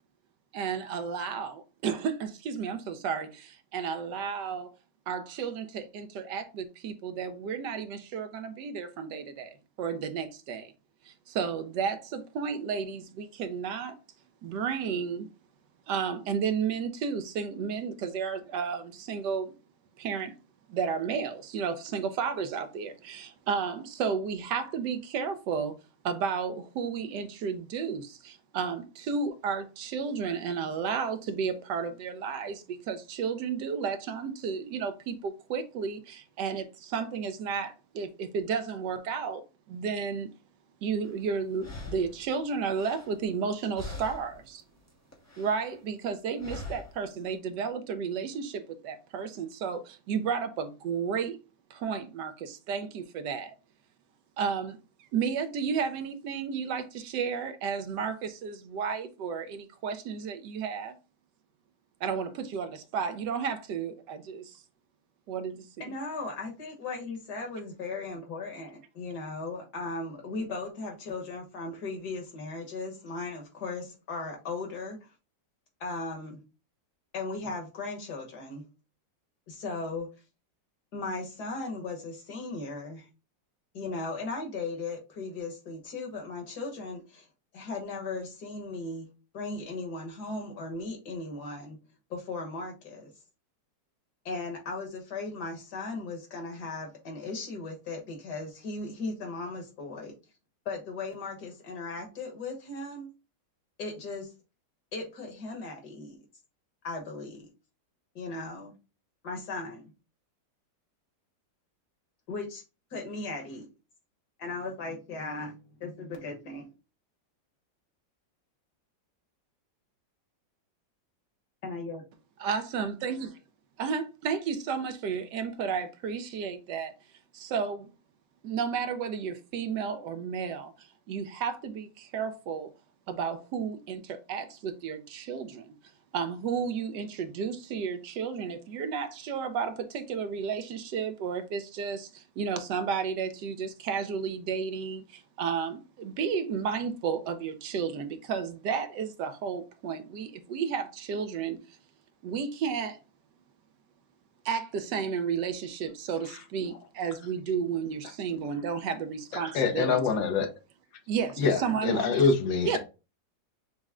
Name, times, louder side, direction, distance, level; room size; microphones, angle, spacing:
voice 1, 0.5-4.7 5.1-10.7 11.0-14.0 14.4-15.3 15.9-19.5 20.0-20.3 20.7-25.7 26.0-40.3 40.8-44.6 45.4-51.4 51.7-53.5 54.4-61.0 62.0-64.6 65.3-65.9 122.4-123.4 123.8-126.9 127.3-127.9 128.4-132.7 133.1-135.7 136.1-151.8 152.2-153.0 154.4-160.2 161.1-162.2 162.7-162.8, right 6 dB, 75° right, 1.2 m, -32 dB
sound 1, 41.0-41.1 41.6-43.5 43.8-44.5 44.8-45.7 46.4-47.1, left 3 dB, 25° left, 0.3 m, -42 dB
voice 2, 65.8-75.0 75.8-76.4 77.1-78.6 79.5-80.1 80.9-83.1 83.7-87.3 87.5-89.1 89.3-91.8 92.1-93.1 94.3-100.1 100.7-103.1 103.8-104.3 104.9-106.2 106.8-107.5 108.2-108.7 109.2-109.9 112.3-112.6 112.9-113.7 114.4-116.7 121.6-122.0, left 3 dB, 60° left, 1.8 m, -37 dB
voice 3, 159.5-160.5 161.4-162.8, left 5 dB, 85° left, 1.5 m, -25 dB
6.0 x 2.1 x 3.5 m
omnidirectional pair, 2.0 m